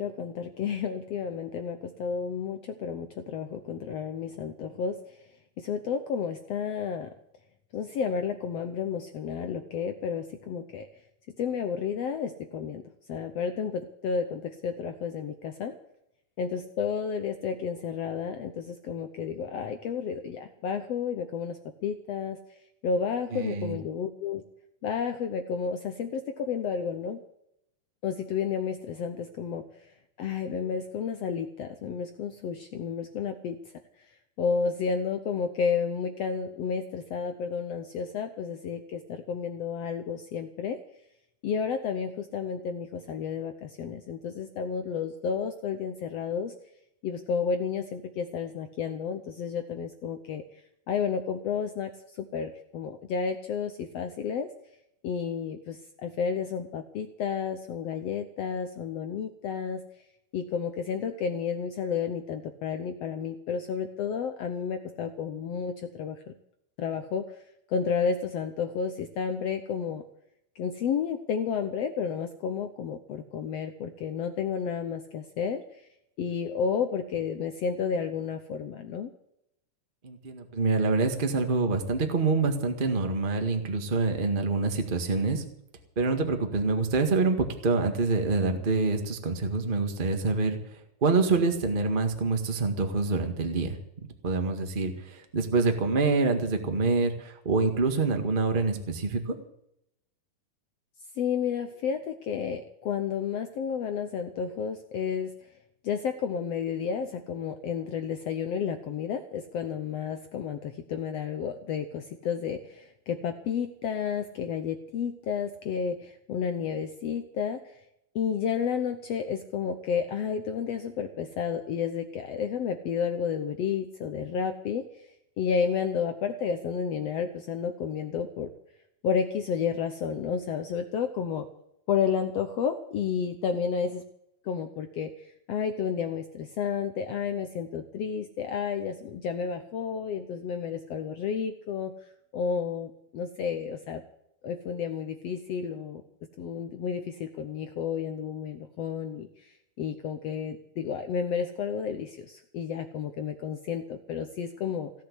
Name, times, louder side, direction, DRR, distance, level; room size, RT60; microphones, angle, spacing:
voice 1, 0.0-5.1 5.6-7.1 7.7-10.9 11.4-12.8 13.1-15.7 16.4-22.4 22.8-24.4 24.8-27.2 28.0-29.6 30.2-33.6 34.4-40.8 41.4-46.5 47.0-50.4 50.9-54.5 55.0-59.8 60.3-66.2 66.8-67.4 67.7-70.0 70.6-75.6 76.2-79.1 101.2-105.3 105.8-117.7 118.1-125.1 125.4-128.5 129.0-131.5 131.9-134.0 134.4-141.9 142.3-144.0 144.4-146.0 146.4-154.9, left 6 dB, 70° left, 7 dB, 1.5 m, -31 dB
voice 2, 23.3-23.8 80.0-85.4 86.0-90.6 91.0-93.8 94.2-99.3, right 3 dB, 25° right, 6 dB, 1.0 m, -26 dB
17.0 x 7.3 x 9.9 m, 0.78 s
omnidirectional pair, 4.0 m